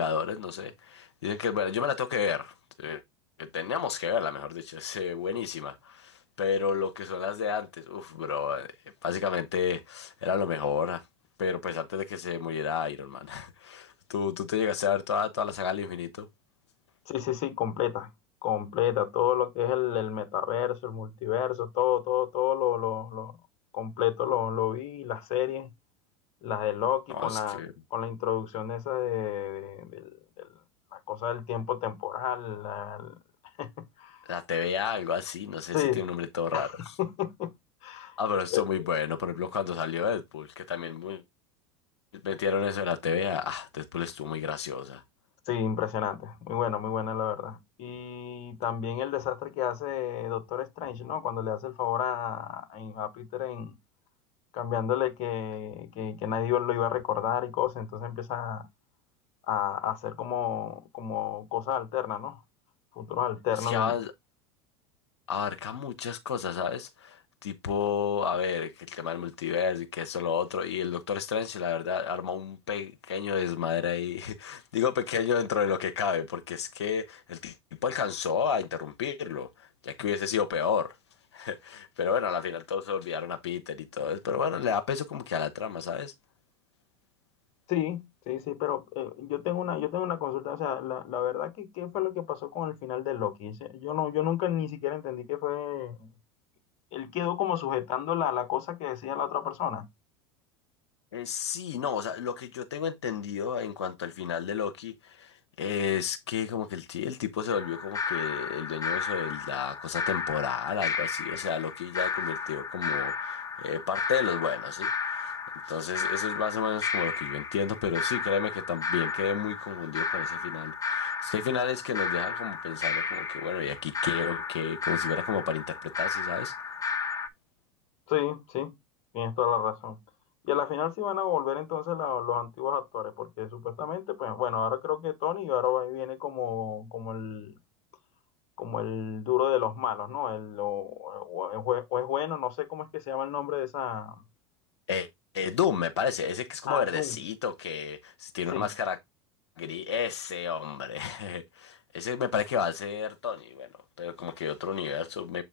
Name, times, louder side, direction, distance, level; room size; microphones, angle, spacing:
voice 1, 0.0-3.0 3.4-8.8 9.0-11.0 11.4-16.3 27.1-27.7 34.3-36.9 38.2-41.2 42.2-45.0 63.5-64.1 65.3-80.9 81.3-86.1 101.1-115.3 115.7-126.5 144.9-145.1 145.3-149.0 149.6-153.7 154.0-155.4, left 7 dB, 85° left, 0.7 m, -31 dB
voice 2, 17.1-18.1 18.4-23.3 23.7-25.7 26.4-27.6 27.9-30.5 30.9-33.2 33.6-34.2 35.7-36.0 36.5-36.7 37.0-37.5 37.8-38.2 38.5-38.6 45.5-53.8 54.5-58.7 59.5-62.4 62.9-64.0 87.7-96.1 96.9-99.9 128.1-128.7 129.1-130.0 130.4-137.6 138.6-144.2 146.7-147.2 148.5-148.7, left 11 dB, 55° left, 1.2 m, -31 dB
sound 1, 107.5-127.3, left 5 dB, 25° left, 1.0 m, -33 dB
7.5 x 4.0 x 3.6 m
hypercardioid pair, 85°, 14 cm